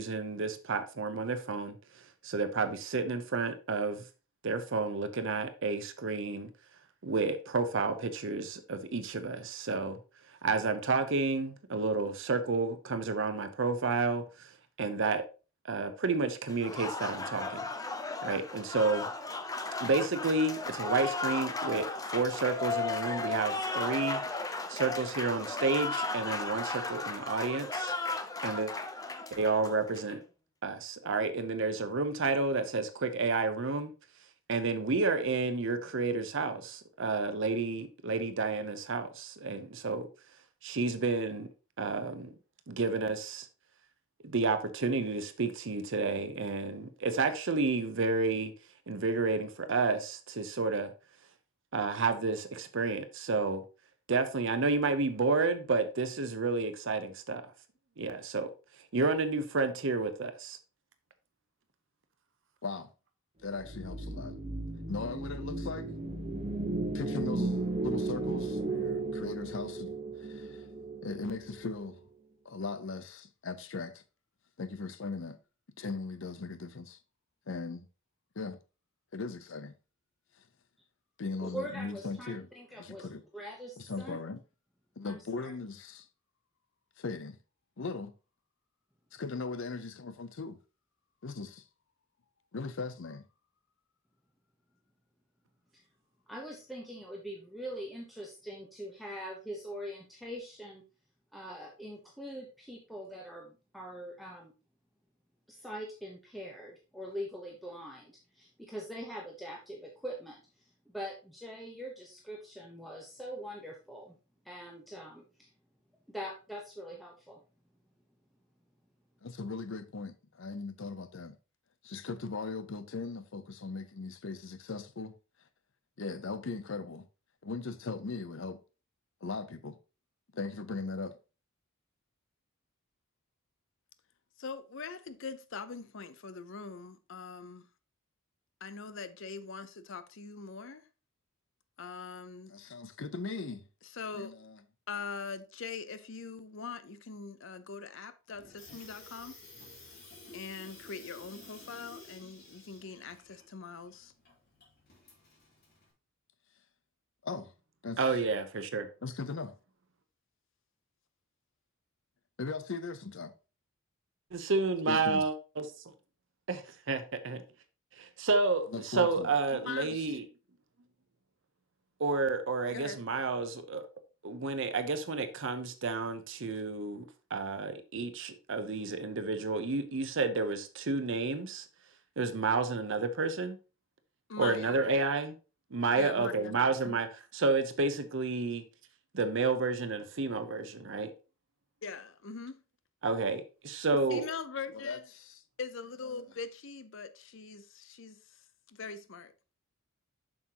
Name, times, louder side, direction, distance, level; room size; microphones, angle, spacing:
voice 1, 0.0-1.8 2.2-4.0 4.4-6.5 7.0-10.0 10.4-14.5 14.8-15.2 15.6-17.6 18.2-19.1 19.8-24.2 24.7-27.9 28.4-28.7 29.3-30.2 30.6-33.9 34.5-40.1 40.6-41.5 41.8-42.3 42.7-43.5 44.2-48.5 48.9-50.9 51.7-53.6 54.1-57.4 58.0-58.5 58.9-60.6 158.0-158.9 164.3-165.7 166.5-167.4 168.0-170.3 172.0-173.8 174.2-177.0 177.3-181.7 182.2-183.6 184.4-185.3 185.7-188.6 189.1-191.1 193.0-194.3, right 3 dB, 65° right, 0.8 m, -30 dB
Applause, 16.5-30.1, left 3 dB, 15° left, 0.6 m, -35 dB
voice 2, 63.4-64.4 64.9-65.9 66.9-70.7 71.0-72.0 72.4-74.0 74.6-75.4 75.8-77.0 77.5-77.9 78.4-78.6 79.1-79.7 81.2-82.5 82.8-83.2 83.8-84.4 85.0-86.1 87.0-87.4 87.8-88.1 89.1-90.6 91.2-91.6 92.5-93.2 119.2-121.4 121.8-125.1 126.0-127.0 127.4-128.6 129.2-129.8 130.3-131.2 134.4-137.6 138.6-140.8 141.8-149.4 150.3-154.1 157.2-157.5 157.8-158.2 159.0-159.6 162.4-163.3 164.9-165.2 168.7-170.2 172.7-173.0 184.3-184.7 186.0-186.5 186.8-187.0 191.8-192.6 194.1-198.2 198.8-199.3, left 4 dB, 65° left, 0.7 m, -40 dB
sound 1, 63.6-71.9, right 3 dB, 30° right, 1.1 m, -35 dB
voice 3, 81.4-84.2 85.0-85.5 95.7-95.8 96.3-100.8 101.3-104.5 105.5-110.4 110.9-114.2 114.4-115.5 116.1-117.4, equal, ahead, 1.0 m, -43 dB
Water tap faucet / Sink (filling or washing), 148.3-155.9, left 2 dB, 50° left, 3.3 m, -53 dB
7.4 x 6.3 x 2.9 m
head